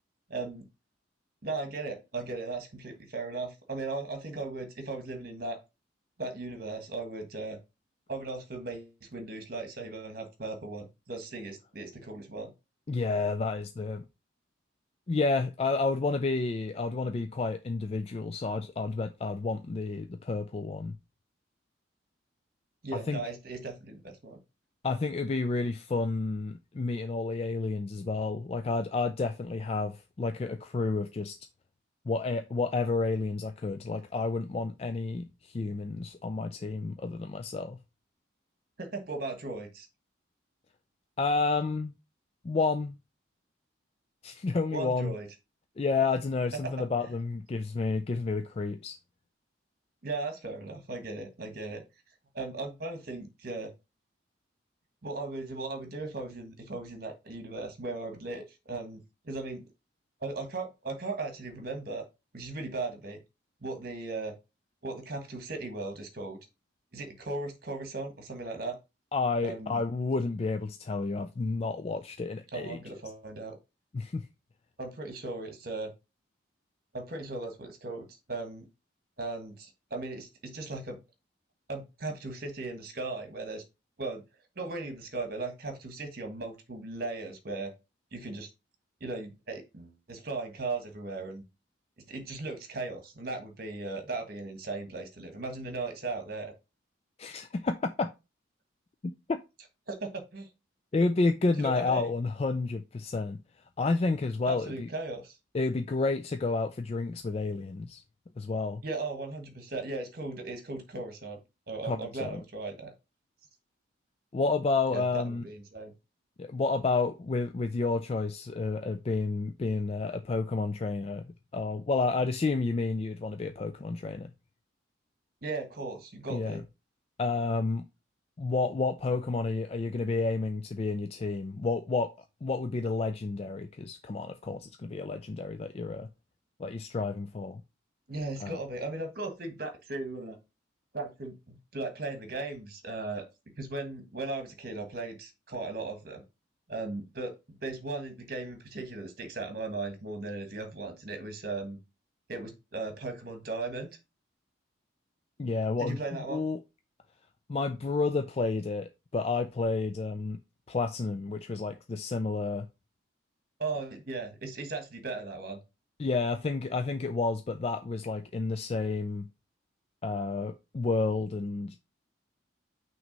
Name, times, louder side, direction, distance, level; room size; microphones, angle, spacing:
voice 1, 0.3-0.6 1.4-5.6 6.2-7.6 8.1-12.5 22.8-24.4 38.8-39.9 44.7-45.3 50.0-51.8 52.3-53.7 55.0-59.6 60.2-62.0 62.3-63.2 63.6-64.3 64.8-66.4 66.9-68.8 69.4-69.8 72.5-73.6 74.8-75.9 76.9-78.6 79.2-81.0 81.7-83.6 84.0-84.2 84.6-87.7 88.1-88.5 89.0-91.4 92.1-96.5 99.9-100.5 101.6-102.1 104.4-105.4 108.8-111.4 111.7-112.9 114.9-115.9 125.4-126.6 138.1-140.4 140.9-143.2 143.6-146.2 146.7-151.8 152.3-153.9 155.8-156.5 163.6-165.6, right 3 dB, 50° right, 1.4 m, -37 dB
voice 2, 12.9-14.1 15.1-21.0 22.9-23.2 24.8-31.4 32.1-37.8 41.2-41.9 42.4-42.9 44.2-45.1 45.8-49.0 69.1-72.8 73.9-74.3 97.2-98.1 99.3-99.4 100.9-103.4 103.8-104.9 105.5-108.0 108.4-108.8 111.8-112.4 114.3-115.4 116.4-124.3 126.3-126.6 127.2-127.9 128.4-132.1 132.4-136.1 136.6-137.6 138.4-138.6 155.4-156.0 156.3-156.6 157.5-160.4 160.7-162.7 166.0-169.3 170.0-171.8, left 3 dB, 30° left, 0.3 m, -30 dB
6.0 x 3.1 x 5.2 m
head